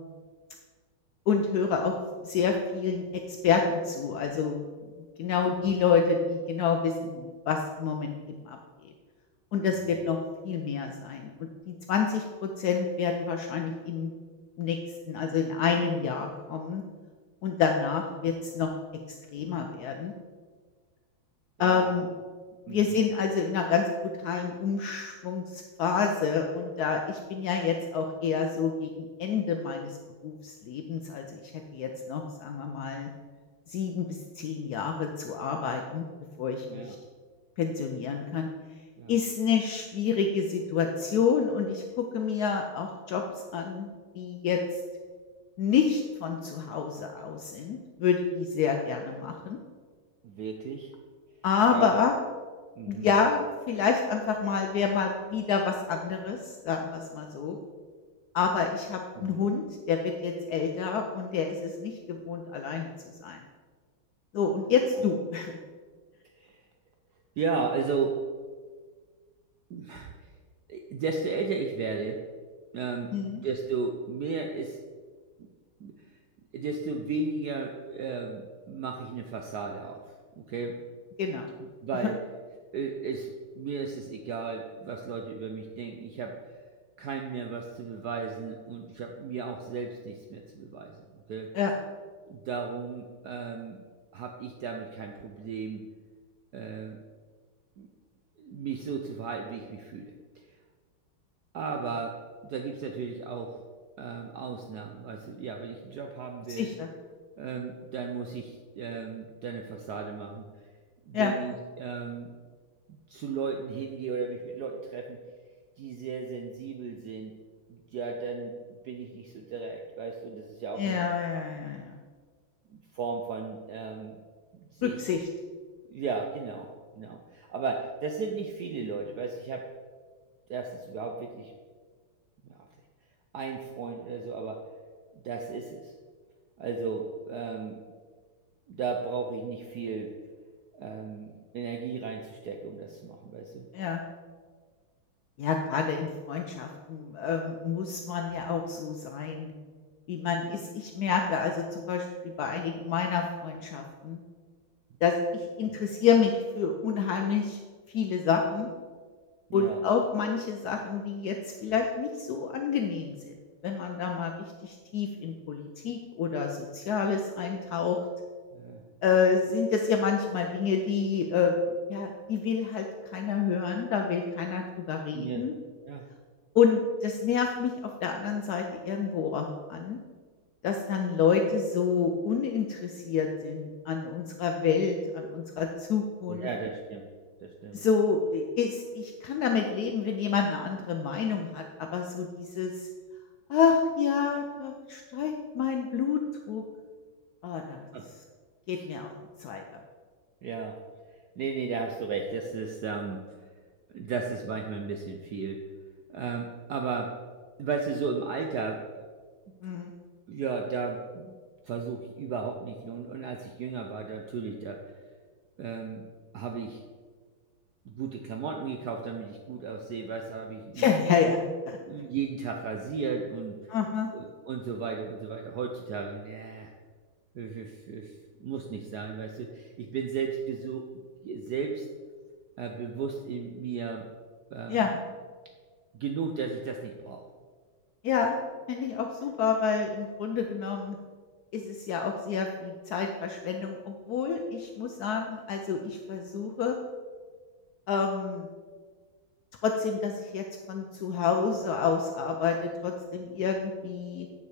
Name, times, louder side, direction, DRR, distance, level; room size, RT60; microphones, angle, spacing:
voice 1, 1.3-2.0 2.2-4.6 5.2-8.1 8.5-8.6 9.5-10.2 10.4-14.1 14.6-14.8 15.1-16.8 17.4-18.7 19.3-20.1 21.6-22.1 22.7-30.0 30.2-33.1 33.7-36.1 36.4-37.0 37.6-38.5 39.1-43.2 43.5-43.9 44.1-44.8 45.6-49.6 51.4-52.1 52.9-57.6 58.3-63.4 64.3-65.6 73.1-73.4 81.2-81.5 91.5-91.7 106.5-106.9 111.1-111.3 120.8-121.9 124.8-125.3 143.7-144.0 145.4-149.5 150.1-154.2 155.0-157.6 157.9-158.7 159.5-163.3 163.6-164.3 164.6-168.0 169.0-171.6 171.9-175.5 176.5-180.0 180.6-186.5 187.7-192.9 193.5-196.2 196.5-196.6 197.4-197.9 198.7-199.1 199.4-199.8 209.6-209.9 220.8-221.8 223.7-224.1 234.7-234.9 238.0-238.4 238.7-241.0 241.5-246.8 247.9-248.5 249.6-254.3, left 6 dB, 75° left, 4 dB, 0.9 m, -28 dB
voice 2, 21.6-21.9 22.7-23.0 36.7-37.0 39.0-39.1 50.2-50.9 51.7-51.9 52.8-53.1 59.2-59.4 66.3-66.6 67.4-68.2 69.7-70.3 70.7-72.2 72.7-74.8 75.8-76.1 76.5-80.8 81.6-82.2 82.7-86.6 87.0-91.5 92.3-93.8 94.1-95.8 96.5-97.0 97.8-97.9 98.4-100.1 101.5-103.6 104.0-106.7 107.4-110.5 111.1-112.3 112.9-115.2 115.8-117.3 117.7-121.1 122.7-124.2 124.5-125.1 125.9-126.7 127.0-129.7 130.5-131.5 132.4-132.7 133.3-134.6 135.2-135.9 136.6-137.9 138.7-140.2 140.8-143.7 155.6-155.8 159.5-159.8 168.5-168.8 175.1-175.5 175.8-176.0 186.3-187.0 187.4-187.8 197.9-198.1 198.7-198.9 200.4-200.8 201.4-203.4 203.9-205.7 206.1-207.1 207.6-209.0 210.3-211.3 211.6-214.8 215.6-216.0 216.3-216.8 217.8-220.9 221.9-223.8 224.1-226.7 227.3-231.8 232.6-234.1 234.5-235.0 235.9-237.3, right 5 dB, 70° right, 3 dB, 0.9 m, -35 dB
9.4 x 5.5 x 4.8 m, 1.5 s
omnidirectional pair, 2.3 m